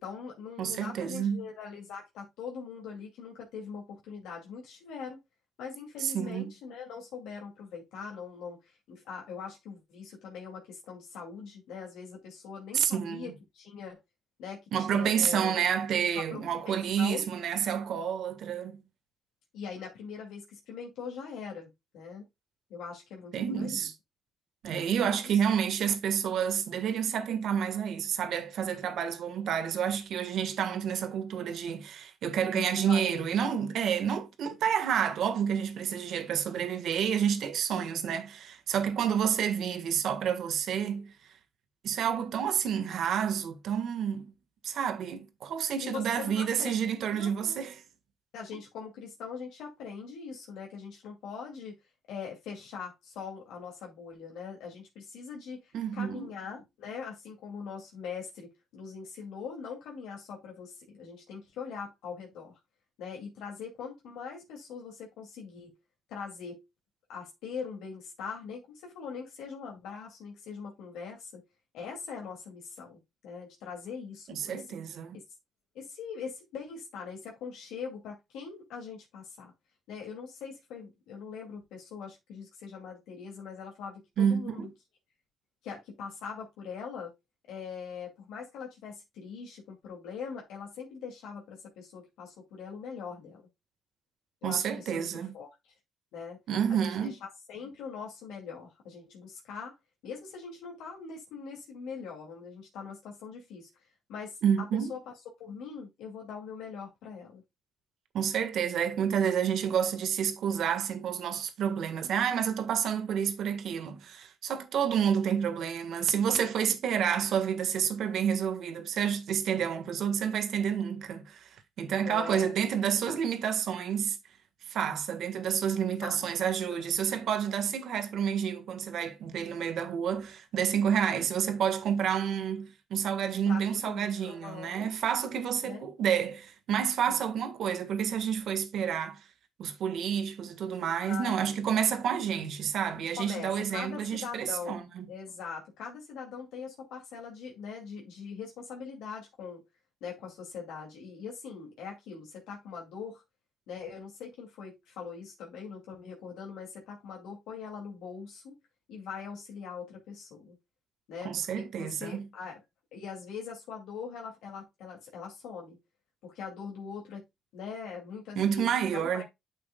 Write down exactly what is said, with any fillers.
Então não Com não dá pra certeza. gente generalizar que tá todo mundo ali que nunca teve uma oportunidade, muitos tiveram, mas Sim. infelizmente, né, não souberam aproveitar, não não inf ah, eu acho que o vício também é uma questão de saúde, né, às vezes a pessoa nem sabia Sim. que tinha, né, que Uma tinha, propensão, eh, né, a uma ter um propensão alcoolismo, né, a ser alcoólatra. e aí na primeira vez que experimentou já era, né. Eu acho que é muito por Tem aí. isso. É, e eu acho que realmente as pessoas deveriam se atentar mais a isso, sabe, a fazer trabalhos voluntários. Eu acho que hoje a gente tá muito nessa cultura de: "Eu quero ganhar dinheiro", e não é, não não tá errado, óbvio que a gente precisa de dinheiro pra sobreviver e a gente tem sonhos, né. Só que quando você vive só pra você, isso é algo tão, assim, raso, tão sabe, qual o E sentido da você não vida se aprende gira em torno de você? A gente como cristão, a gente aprende isso, né, que a gente não pode, eh, fechar só a nossa bolha, né, a gente precisa de Uhum. caminhar, né, assim como o nosso mestre nos ensinou, não caminhar só pra você, a gente tem que olhar ao redor, né, e trazer quanto mais pessoas você conseguir trazer a ter um bem-estar, nem como você falou, nem que seja um abraço, nem que seja uma conversa, essa é a nossa missão, né, de trazer Com isso, esse certeza. esse esse esse bem-estar, esse aconchego pra quem a gente passar, né. Eu não sei se foi eu não lembro a pessoa, acho que acredito que seja a Madre Teresa, mas ela falava que todo mundo Uhum. que que a que passava por ela, eh, por mais que ela tivesse triste, com problema, ela sempre deixava pra essa pessoa que passou por ela o melhor dela. Eu Com acho que isso é muito certeza. forte, né, a gente Uhum. deixar sempre o nosso melhor, a gente buscar, mesmo se a gente não tá nesse nesse melhor, a gente tá numa situação difícil, mas a Uhum. pessoa passou por mim, eu vou dar o meu melhor pra ela. Com certeza, é que muitas vezes a gente gosta de se excusar, assim, com os nossos problemas, né, "Ai, mas eu tô passando por isso, por aquilo", só que todo mundo tem problemas, se você for esperar a sua vida ser super bem resolvida pra você aj estender a mão para os outros, você não vai estender nunca. Então é Não aquela é? coisa, dentro das suas limitações, faça, dentro das suas limitações, Faça. ajude. Se você pode dar cinco reais para um mendigo quando você vai ver ele no meio da rua, dê cinco reais. Se você pode comprar um um Um salgadinho, dê prato um de comida, salgadinho, né, é, faça o que você né. puder, mas faça alguma coisa, porque se a gente for esperar os políticos e tudo mais não, acho que Ai. começa com a gente, sabe, a gente dá o Começa, cada exemplo, a gente cidadão pressiona. exato, cada cidadão tem a sua parcela de, né, de de responsabilidade com, né, com a sociedade. E e assim, é aquilo, você tá com uma dor, né, eu não sei quem foi que falou isso também, não tô me recordando, mas você tá com uma dor, põe ela no bolso e vai auxiliar outra pessoa, né, Com porque você certeza. ah, e às vezes a sua dor ela ela ela ela some, porque a dor do outro é, né, muitas Muito vezes é maior, né. maior.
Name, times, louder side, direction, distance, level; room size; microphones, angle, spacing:
voice 1, 0.0-5.2 5.6-14.0 14.4-15.6 16.1-17.3 19.5-22.3 22.7-23.9 24.9-25.6 32.5-33.5 37.7-38.0 45.8-46.8 47.1-47.6 48.3-51.8 52.1-62.5 63.0-65.7 66.1-66.6 67.1-71.4 71.7-74.8 75.1-75.2 75.7-79.5 79.9-84.7 85.6-87.1 87.5-93.4 94.4-95.1 95.3-95.5 96.1-96.4 96.7-99.7 100.0-103.7 104.1-105.0 105.4-107.4 122.0-122.5 126.0-126.2 126.7-126.8 133.4-134.9 135.6-135.8 137.1-137.2 141.0-141.6 143.2-144.8 145.1-149.6 150.0-153.2 153.7-158.5 158.9-160.6 161.1-162.6 162.9-165.8 166.2-167.2 167.5-169.2, left 6 dB, 90° left, 2.4 m, -42 dB
voice 2, 0.6-1.5 6.0-6.5 12.7-13.3 14.7-18.8 23.3-23.9 24.6-41.1 41.8-44.3 44.6-47.8 55.7-56.3 74.3-75.2 84.2-84.7 94.4-95.3 96.5-97.2 104.4-105.0 108.1-121.4 121.8-124.2 124.7-139.2 139.6-145.0 161.2-162.3 168.3-169.2, right 8 dB, 75° right, 1.5 m, -29 dB
9.4 x 6.3 x 2.3 m
cardioid pair, 90°, 0 cm